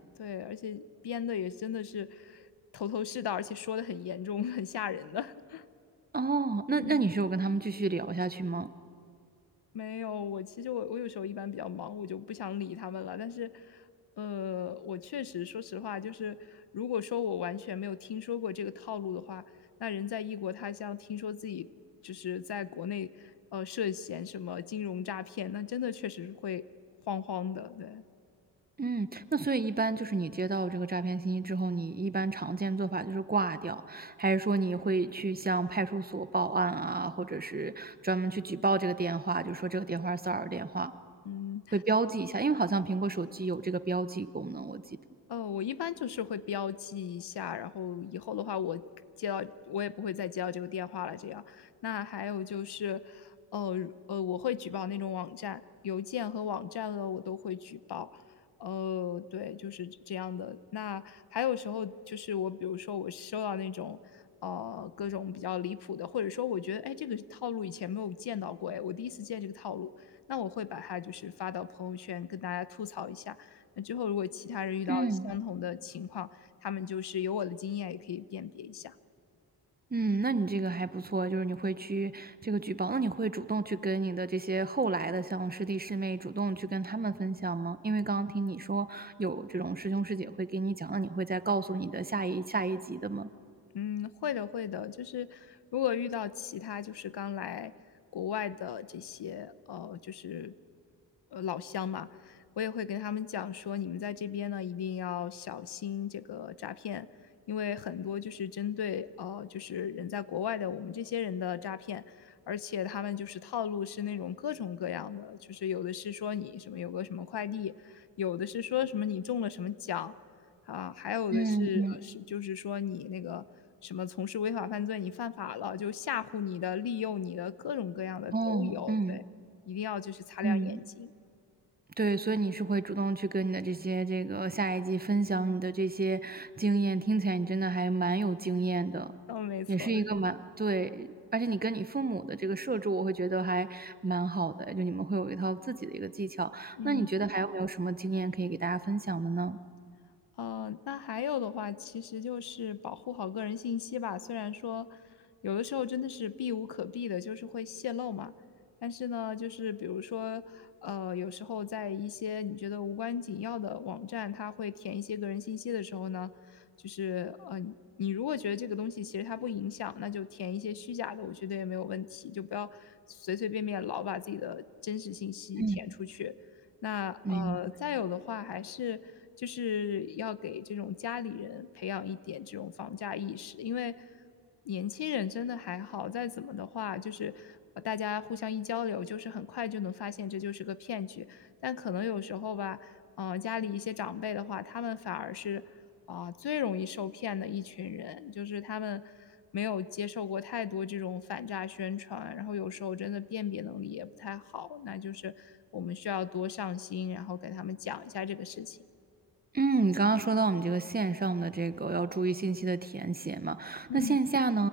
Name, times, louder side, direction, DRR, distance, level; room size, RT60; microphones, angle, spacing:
voice 1, 0.2-2.5 2.7-5.6 6.8-7.0 9.7-13.8 14.2-19.5 19.8-21.7 22.0-26.7 27.1-28.0 41.2-41.6 45.3-48.8 49.2-58.2 58.6-79.0 93.7-97.7 98.1-100.5 101.3-107.1 107.5-120.1 120.7-123.4 123.8-129.2 129.7-131.1 139.3-140.0 146.8-147.1 150.4-155.0 155.4-158.3 158.8-176.4 176.8-179.1 179.4-184.1 184.6-195.6 196.1-208.8 213.9-214.2, left 8 dB, 70° left, 17 dB, 0.8 m, -36 dB
voice 2, 6.1-8.7 28.8-40.9 41.7-45.0 74.9-75.3 79.9-93.3 121.3-122.0 128.3-129.2 130.4-130.8 132.0-139.1 139.7-149.6 175.6-175.8 177.2-177.6 209.5-214.7, right 3 dB, 20° right, 14 dB, 0.8 m, -30 dB
26.0 x 19.5 x 9.9 m, 2.4 s
wide cardioid pair, 130°, 41 cm